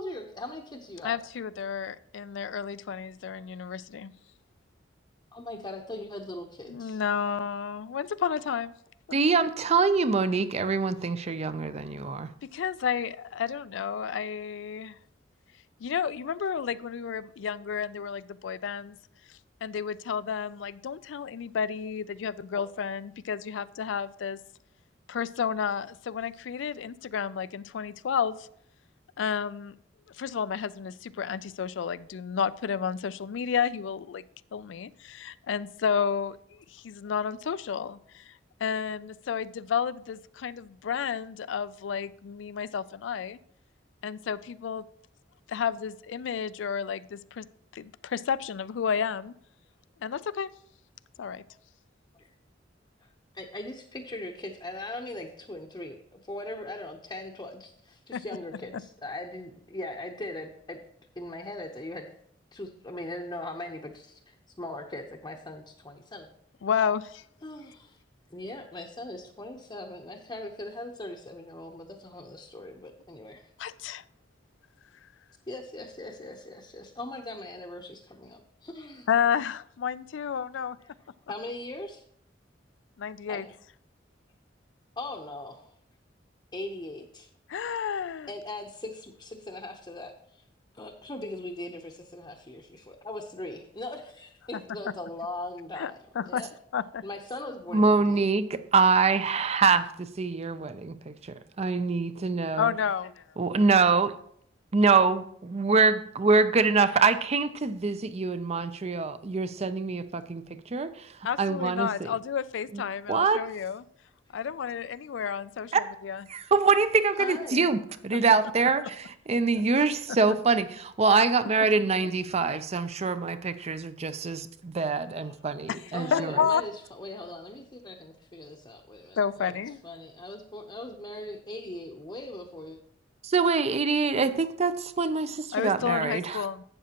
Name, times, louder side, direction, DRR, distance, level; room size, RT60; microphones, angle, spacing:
voice 1, 0.0-1.2 5.3-7.0 22.5-22.6 52.2-52.3 53.0-53.1 53.3-60.8 61.2-62.1 62.5-66.3 67.4-68.0 68.3-73.5 75.5-79.1 80.8-80.9 81.3-82.0 83.3-83.5 85.0-85.7 86.5-87.3 88.3-90.4 90.7-96.0 96.3-96.5 97.0-98.2 117.2-117.7 125.2-125.3 125.9-129.6 129.8-132.8, left 2 dB, 20° left, 0 dB, 0.8 m, -40 dB
voice 2, 1.0-4.1 6.7-8.7 12.5-15.0 15.8-19.0 19.6-24.4 25.1-28.5 29.2-29.7 30.2-34.2 34.5-38.3 38.6-43.4 44.0-44.8 45.5-47.5 47.7-49.3 50.0-50.5 51.2-51.4 58.1-58.2 58.7-58.8 66.6-67.2 73.6-74.0 79.1-80.8 83.0-83.4 87.5-88.3 95.8-95.9 96.2-96.4 96.7-97.0 102.6-103.2 111.2-113.8 114.3-116.2 121.2-121.3 125.7-125.8 126.1-126.6 129.2-129.8 135.5-136.6, left 7 dB, 85° left, 18 dB, 0.4 m, -31 dB
voice 3, 9.1-12.3 97.7-102.7 103.4-104.1 104.7-112.1 112.7-112.8 113.1-113.4 115.7-115.8 116.3-126.4 133.2-136.4, right 4 dB, 35° right, 13 dB, 0.5 m, -25 dB
12.0 x 8.5 x 2.9 m, 0.68 s
head